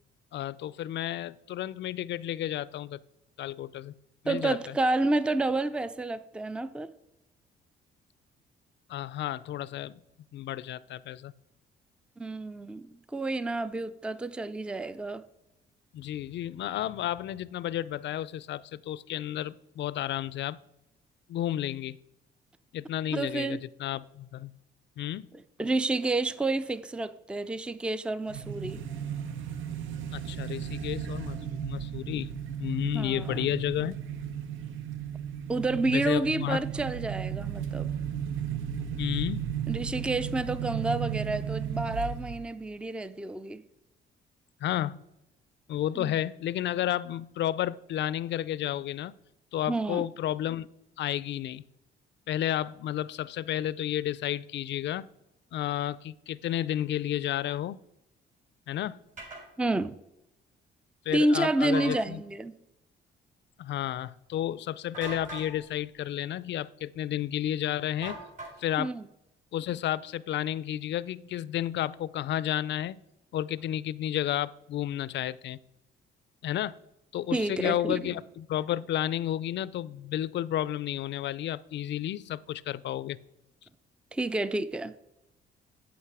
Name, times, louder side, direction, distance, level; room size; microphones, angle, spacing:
voice 1, 0.3-3.0 3.4-3.9 4.2-4.6 8.9-10.0 10.3-11.3 15.9-20.6 21.3-22.0 22.7-24.5 25.0-25.3 30.1-32.3 32.6-33.9 35.9-36.6 39.0-39.5 44.6-45.0 45.7-49.1 49.5-50.7 51.0-51.6 52.3-55.1 55.5-57.8 58.7-59.0 61.1-62.2 63.6-68.2 68.6-68.9 69.5-73.0 73.3-75.6 76.4-76.8 77.1-83.2, left 12 dB, 65° left, 0.4 m, -32 dB
voice 2, 4.3-6.9 12.2-15.2 23.1-23.6 25.3-28.8 32.9-33.4 35.5-37.9 39.7-43.6 46.0-46.1 49.7-50.0 59.6-60.0 61.1-62.5 68.8-69.1 77.3-78.2 84.1-84.9, right 2 dB, 5° right, 0.4 m, -29 dB
sound 1, 28.3-42.5, right 9 dB, 80° right, 0.8 m, -35 dB
sound 2, 59.2-59.4 61.6-62.0 64.9-65.5 68.0-68.8, right 2 dB, 40° right, 4.1 m, -40 dB
8.1 x 8.0 x 4.8 m
cardioid pair, 90°, 20 cm